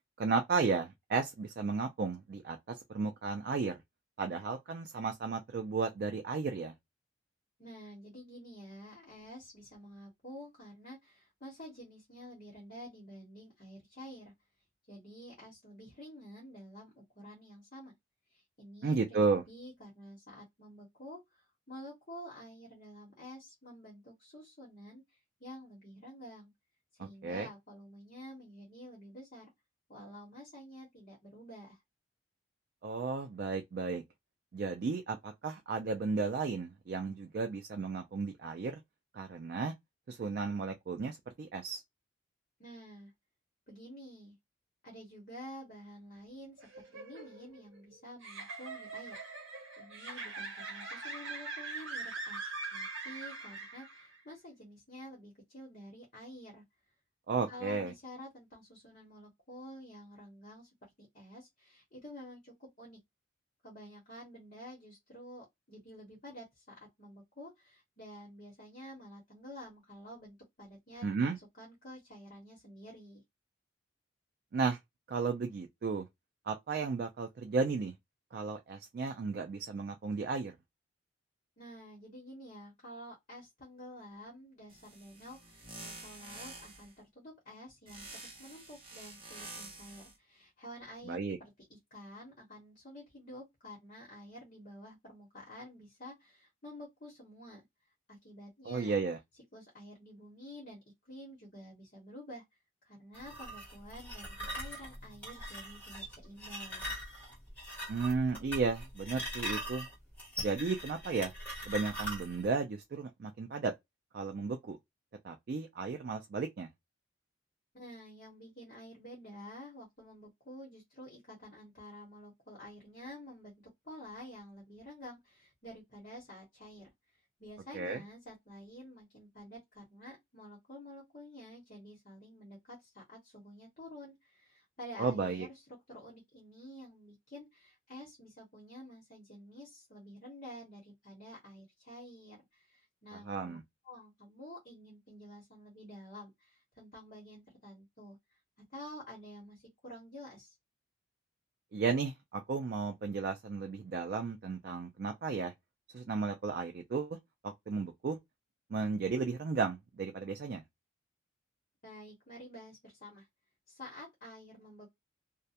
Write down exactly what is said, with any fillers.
Kenapa ya es bisa mengapung di atas permukaan air? Padahal kan sama-sama terbuat dari air ya? Nah, jadi gini ya, es bisa mengapung karena massa jenisnya lebih rendah dibanding air cair. Jadi, es lebih ringan dalam ukuran yang sama. Hmm, Ini gitu. terjadi karena saat membeku, molekul air dalam es membentuk susunan yang lebih renggang, Oke. sehingga volumenya menjadi lebih besar, walau massanya tidak berubah. Oh, baik-baik. Jadi, apakah ada benda lain yang juga bisa mengapung di air karena susunan molekulnya seperti es? Nah, begini, ada juga bahan lain seperti lilin yang bisa mengapung di air. Ini bukan karena susunan molekulnya mirip es, tapi karena massa jenisnya lebih kecil dari air. Kalau Oke. bicara tentang susunan molekul yang renggang seperti es, itu memang cukup unik. Kebanyakan benda justru jadi lebih padat saat membeku dan biasanya malah tenggelam kalau bentuk padatnya Mm-mm. dimasukkan ke cairannya sendiri. Nah, kalau begitu, apa yang bakal terjadi nih kalau esnya nggak bisa mengapung di air? Nah, jadi gini ya, kalau es tenggelam, dasar danau atau laut akan tertutup es yang terus menumpuk dan sulit mencair. Hewan air Baik. seperti ikan akan sulit hidup karena air di bawah permukaan bisa membeku semua. Oh iya Akibatnya, ya. siklus air di bumi dan iklim juga bisa berubah karena pembekuan dan pencairan air jadi tidak seimbang. Hmm, iya, benar sih itu. Jadi kenapa ya kebanyakan benda justru makin padat kalau membeku, tetapi air malah sebaliknya? Nah, yang bikin air beda, waktu membeku justru ikatan antara molekul airnya membentuk pola yang lebih renggang daripada saat cair. Oke. Biasanya, zat lain makin padat karena molekul-molekulnya jadi saling mendekat saat suhunya turun. Pada Oh baik. air, struktur unik ini yang bikin es bisa punya massa jenis lebih rendah daripada air cair. Nah, Paham. ngomong-ngomong, kamu ingin penjelasan lebih dalam tentang bagian tertentu, atau ada yang masih kurang jelas? Iya nih, aku mau penjelasan lebih dalam tentang kenapa ya susunan molekul air itu waktu membeku menjadi lebih renggang daripada biasanya. Baik, mari bahas bersama. Saat air membeku,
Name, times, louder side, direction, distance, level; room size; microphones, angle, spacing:
voice 1, 0.2-3.8 4.2-6.7 18.8-19.4 27.0-27.5 32.8-34.0 34.5-38.8 39.1-39.7 40.1-41.8 57.3-57.9 71.0-71.4 74.5-74.8 75.1-76.1 76.5-77.9 78.3-80.5 91.1-91.4 98.6-99.2 107.9-109.9 110.4-111.3 111.6-113.7 114.1-114.8 115.2-116.7 127.7-128.0 135.0-135.5 143.1-143.6 151.7-155.5 155.9-157.2 157.4-158.2 158.7-160.6, right 4 dB, 50° right, 0.3 m, -34 dB
voice 2, 7.6-14.3 14.9-17.9 18.3-19.2 19.5-26.5 26.9-29.5 29.9-31.8 42.6-43.1 43.7-44.4 44.8-49.2 49.8-56.6 57.5-60.7 61.0-63.0 63.6-66.7 67.0-73.2 81.6-97.6 98.1-99.0 99.5-100.8 101.0-102.4 102.8-106.9 117.7-123.5 123.8-126.9 127.4-143.6 143.8-148.2 148.7-150.5 161.8-163.3 163.7-164.9, equal, 40° left, 0.9 m, -50 dB
sound 1, 46.6-54.2, right 3 dB, 70° right, 0.9 m, -42 dB
sound 2, 84.7-86.9 87.9-90.2, right 2 dB, 25° right, 0.7 m, -49 dB
knife on plate, 103.1-112.5, equal, 5° left, 1.1 m, -41 dB
2.3 x 2.1 x 2.7 m
head